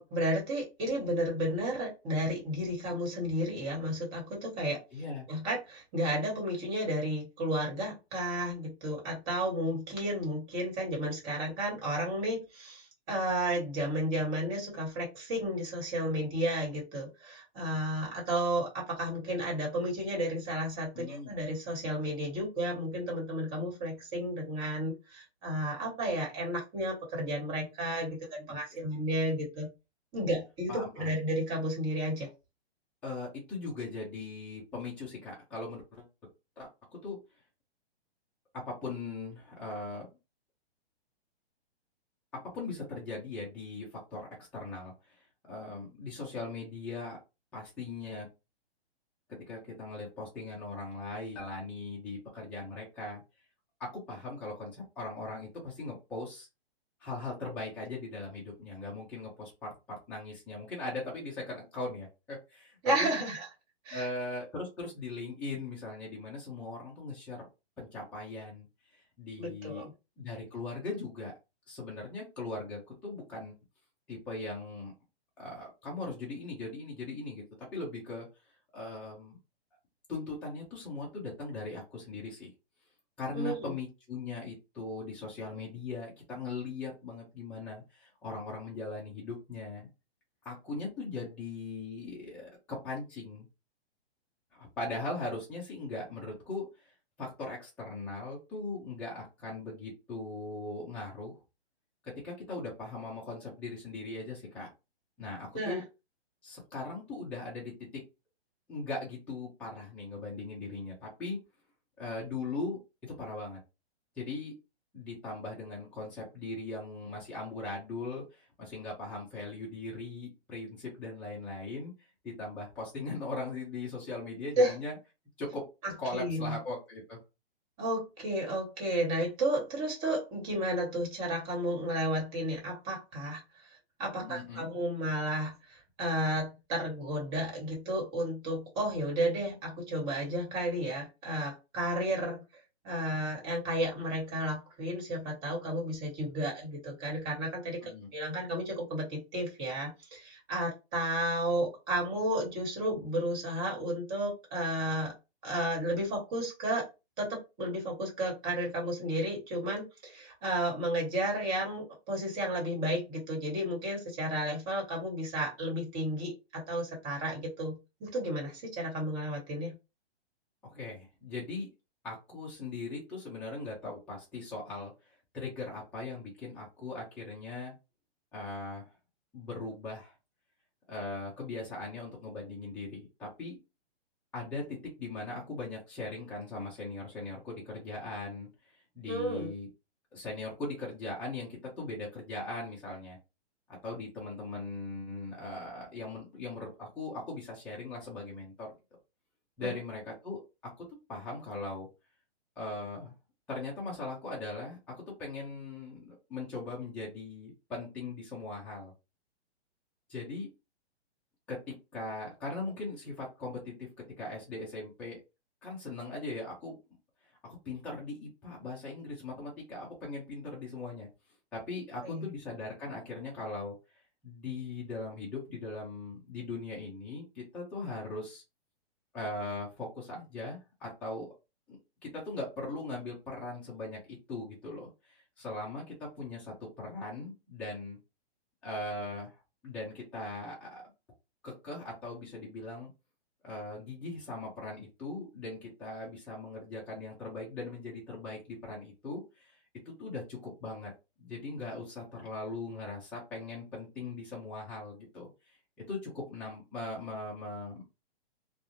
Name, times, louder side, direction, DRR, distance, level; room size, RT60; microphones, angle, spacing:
voice 1, 0.0-4.8 5.3-29.7 30.1-32.3 62.8-63.5 63.8-64.0 69.4-69.9 83.3-83.7 105.5-105.8 124.6-124.7 125.8-126.6 127.8-133.7 134.0-142.4 142.8-155.1 155.4-156.8 157.2-169.7 189.0-189.5 199.6-199.7 222.0-222.3, equal, 25° right, -2 dB, 1.1 m, -32 dB
voice 2, 4.9-5.3 20.9-21.3 28.5-28.6 30.7-31.2 33.0-36.1 36.6-37.2 38.5-40.1 42.5-45.2 45.5-47.2 47.5-48.3 49.3-53.2 53.8-56.5 57.0-63.1 63.9-67.5 67.8-68.7 68.9-69.9 70.2-71.3 71.7-73.6 74.1-74.9 75.4-78.3 78.7-79.4 80.1-82.5 83.2-89.9 90.4-93.4 94.5-96.7 97.2-101.4 102.0-104.7 105.2-105.8 106.4-108.0 108.7-111.4 112.0-113.6 114.2-114.5 114.9-121.9 122.2-125.0 125.4-125.6 126.0-127.2 134.2-134.7 147.8-148.1 170.7-171.7 172.0-174.9 175.3-177.7 178.3-178.9 179.3-180.1 180.9-183.6 184.3-188.5 188.9-189.7 190.1-193.2 193.8-198.7 199.6-200.4 200.8-201.9 202.6-203.1 203.5-204.9 205.2-208.9 210.1-210.5 211.5-215.2 215.6-216.7 217.4-221.1 221.5-223.8 224.2-228.4 229.1-231.3 231.7-234.0 234.3-238.0 238.6-239.3 239.6-240.8 241.4-242.9 243.4-249.5 249.9-250.9 251.2-255.6 255.9-257.8, left 3 dB, 5° left, -5 dB, 0.4 m, -39 dB
2.5 x 2.1 x 3.0 m, 0.27 s
hypercardioid pair, 150°, 33 cm